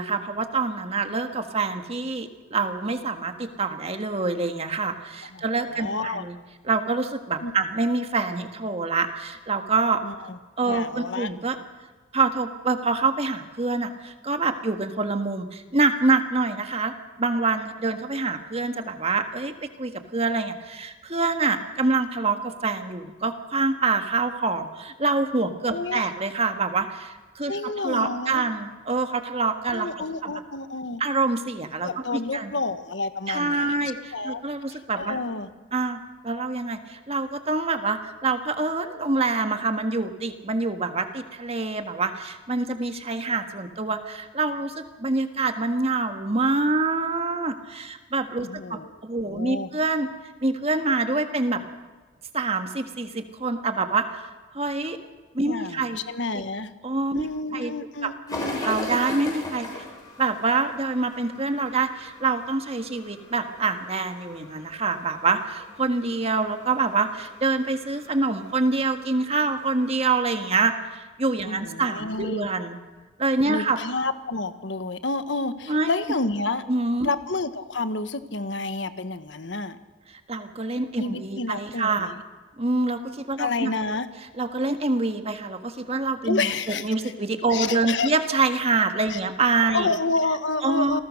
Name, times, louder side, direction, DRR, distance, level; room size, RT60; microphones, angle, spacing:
voice 1, 0.0-6.4 6.6-10.0 10.6-11.6 12.1-30.3 31.0-32.5 33.3-35.2 35.7-50.1 50.4-51.6 52.3-54.3 54.5-55.0 55.3-56.0 56.3-56.4 56.8-57.2 57.5-57.7 58.0-58.1 58.6-59.8 60.2-72.8 73.2-73.8 75.7-75.9 76.7-77.1 80.1-82.1 82.6-83.7 84.4-89.9 90.6-91.0, right 3 dB, 35° right, 7 dB, 1.6 m, -26 dB
voice 2, 5.7-6.2 7.4-7.5 10.0-10.4 10.7-11.3 25.7-26.0 27.5-28.4 29.7-31.0 31.8-33.7 34.1-34.4 34.7-35.5 48.4-48.9 49.2-49.7 55.4-56.7 57.1-58.6 71.5-72.5 73.5-76.6 77.0-79.8 81.0-82.2 83.4-84.1 86.2-87.1 87.5-88.1 89.1-89.2 89.7-91.0, left 3 dB, 70° left, 11 dB, 1.3 m, -29 dB
sound 1, 58.3-70.1, left 2 dB, 20° left, 7.1 m, -39 dB
28.0 x 19.5 x 6.5 m, 1.4 s
head